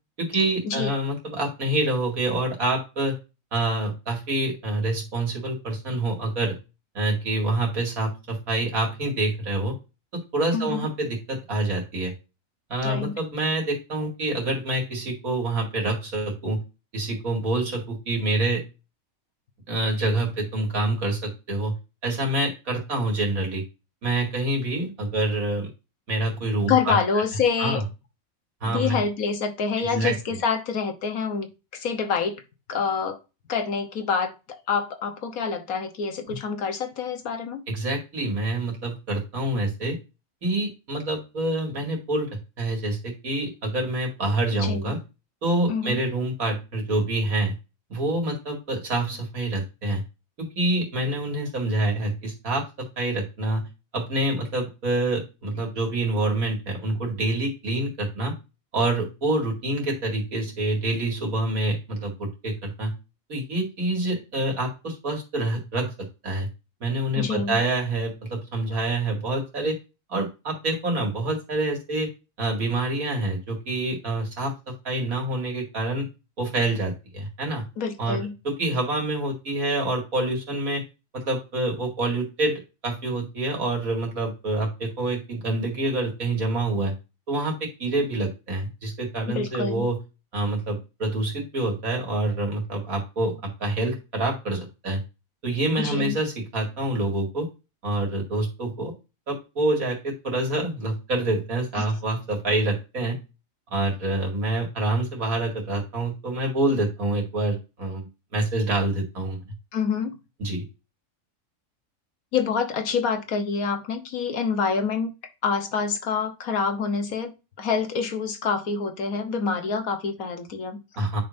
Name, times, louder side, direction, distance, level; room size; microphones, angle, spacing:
voice 1, 0.2-3.2 3.5-6.6 6.9-9.8 10.3-12.1 12.7-16.6 16.9-18.6 19.7-21.7 22.0-23.6 24.0-25.7 26.1-27.0 27.6-27.8 28.6-29.0 29.8-30.1 36.3-36.4 37.7-40.0 40.4-42.3 42.6-45.0 45.4-47.5 47.9-50.0 50.4-53.6 53.9-58.3 58.7-62.9 63.3-66.5 66.8-69.8 70.1-72.1 72.4-74.5 74.8-76.1 76.4-77.6 78.0-80.8 81.1-86.9 87.3-90.0 90.3-95.0 95.4-97.5 97.8-98.9 99.3-103.2 103.7-108.0 108.3-109.4 110.4-110.6 121.0-121.2, right 2 dB, 90° right, 2.9 m, -26 dB
voice 2, 10.5-10.9 12.8-13.2 26.7-27.8 28.6-32.4 32.7-33.2 33.5-37.6 44.6-44.9 45.7-46.0 67.2-67.6 68.7-68.8 77.8-78.3 89.3-89.9 95.8-96.2 101.7-101.8 109.7-110.2 112.3-115.1 115.4-117.3 117.6-120.8, left 5 dB, 80° left, 1.5 m, -26 dB
9.9 x 5.2 x 2.6 m
omnidirectional pair, 1.4 m